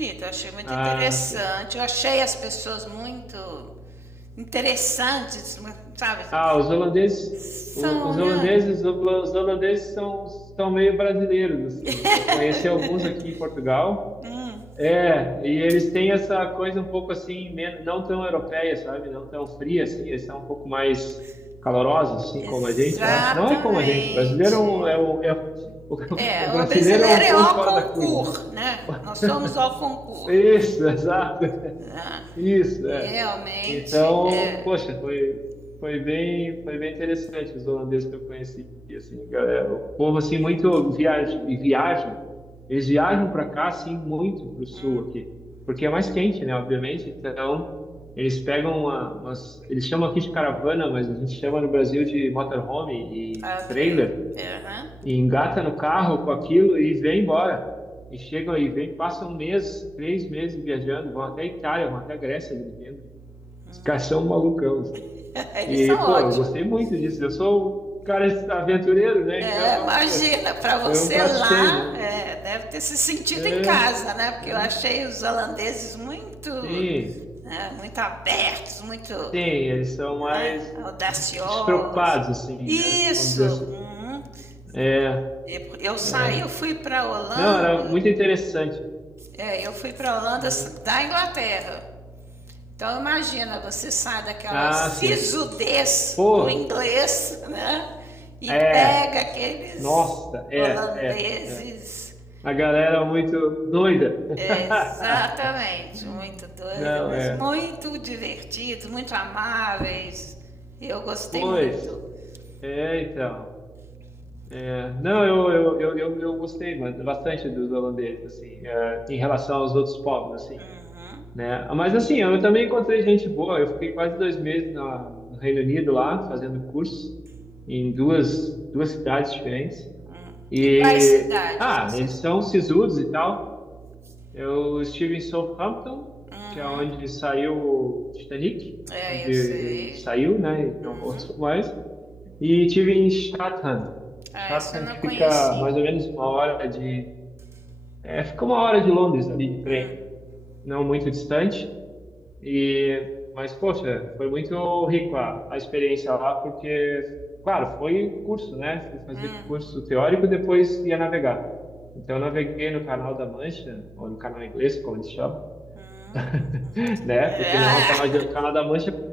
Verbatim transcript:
Eu achei muito ah, interessante. Eu achei as pessoas muito interessantes, sabe? Ah, os holandeses, são, os, holandeses né? os holandeses são, são meio brasileiros. Assim. Eu conheci alguns aqui em Portugal. Hum. É, e eles têm essa coisa um pouco assim, não tão europeia, sabe? Não tão fria, assim. Eles são um pouco mais calorosos, assim, como a gente. Né? Não é como a gente. O brasileiro é o... É o É, o, o brasileiro é o concurso, né? Nós somos ao concurso. Isso, exato. Ah, Isso, é. Realmente. Então, é. poxa, foi, foi, bem, foi bem interessante os holandeses que eu conheci. Assim, galera, o povo, assim, muito viaja, viaja. Eles viajam para cá, assim, muito pro sul aqui. Porque é mais quente, né, obviamente. Então, eles pegam uma... Umas, eles chamam aqui de caravana, mas a gente chama no Brasil de motorhome e ah, trailer. Uhum. E engata no carro com aquilo e vem embora. E chegam aí, vem, passam um mês, três meses viajando, vão até a Itália, vão até a Grécia dirigindo. Os caras são malucão. Eles e, são pô, ótimos. Eu gostei muito disso. Eu sou um cara aventureiro, né? É, então, imagina, para você um lá, é, deve ter se sentido é. em casa, né? Porque eu achei os holandeses muito... Sim. É, muito abertos, muito... Sim, eles são mais... É, audaciosos. Despreocupados, assim. Isso! Né? Assim. É. Eu, eu saí, é. eu fui para a Holanda. Não, era muito interessante. É, eu fui para a Holanda da Inglaterra. Então imagina, você sai daquela ah, sisudez do inglês, né? E é. pega aqueles Nossa, holandeses. É, é, é. A galera muito doida. É, exatamente, muito doida, Não, mas é. muito divertidos, muito amáveis. Eu gostei pois. muito. É, então. É, não, eu, eu, eu, eu, eu gostei bastante dos holandeses, assim, é, em relação aos outros povos, assim, uhum. né? Mas, assim, eu também encontrei gente boa. Eu fiquei quase dois meses na, no Reino Unido lá, fazendo curso em duas, duas cidades diferentes. Uhum. E, Quais cidades? Ah, eles são sisudos e tal. Eu estive em Southampton, uhum. que é onde saiu o Titanic. É, eu sei. Saiu, né, e não voltou uhum. mais. E estive em Chatham. Ah, Chatham fica conheci. mais ou menos uma hora de... É, fica uma hora de Londres ali de trem, não muito distante. E, mas, poxa, foi muito rico a, a experiência lá, porque, claro, foi curso, né? Fui fazer hum. curso teórico e depois ia navegar. Então eu naveguei no Canal da Mancha, ou no Canal Inglês, como eles chamam. Hum. né? Porque é. no Canal da Mancha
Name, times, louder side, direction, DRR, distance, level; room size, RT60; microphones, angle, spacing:
voice 1, 0.0-3.6 4.5-6.3 7.6-8.6 11.8-13.4 14.2-14.6 22.4-24.8 26.1-30.3 31.8-32.2 32.9-34.6 44.8-45.0 53.4-54.0 54.4-54.9 63.7-63.9 65.3-66.4 69.4-76.8 77.4-79.3 80.2-82.2 82.7-84.2 85.5-87.9 89.4-91.8 92.8-97.9 98.4-100.0 100.5-102.1 104.4-106.3 106.6-110.3 110.8-112.0 120.6-121.2 130.1-130.3 130.6-132.0 132.3-132.4 136.3-136.9 138.9-140.0 140.9-141.3 144.3-145.7 149.7-149.9 159.1-159.5 165.8-166.3 167.3-168.0, right 3 dB, 40° right, 6 dB, 1.0 m, -26 dB
voice 2, 0.6-1.2 6.3-7.3 7.7-12.0 12.3-14.0 14.8-21.2 21.6-25.4 25.9-28.3 28.9-29.4 30.3-31.7 32.4-33.1 33.7-35.4 35.8-42.1 42.7-45.2 45.7-47.6 48.2-54.1 55.0-57.6 58.1-63.0 63.8-64.9 65.7-67.8 68.1-70.2 70.8-71.9 73.3-73.8 74.4-74.7 76.6-77.1 79.3-80.6 81.4-83.6 84.7-85.2 86.0-86.4 87.4-88.8 90.5-90.7 94.5-95.2 96.2-96.6 98.5-98.9 99.8-101.1 101.5-101.6 102.4-105.2 106.0-106.5 106.7-107.4 111.3-111.8 112.6-113.4 114.5-120.6 121.3-127.1 127.7-128.5 128.7-129.8 130.5-131.2 131.6-133.4 134.3-136.0 136.5-138.6 139.1-141.7 142.4-143.9 144.4-147.1 148.0-149.9 150.6-151.7 152.4-153.1 153.3-157.0 157.5-158.8 159.1-161.4 162.1-165.4 166.1-168.9, equal, 5° left, 6 dB, 0.6 m, -23 dB
17.0 x 16.0 x 2.7 m, 1.5 s
wide cardioid pair, 130°, 7 cm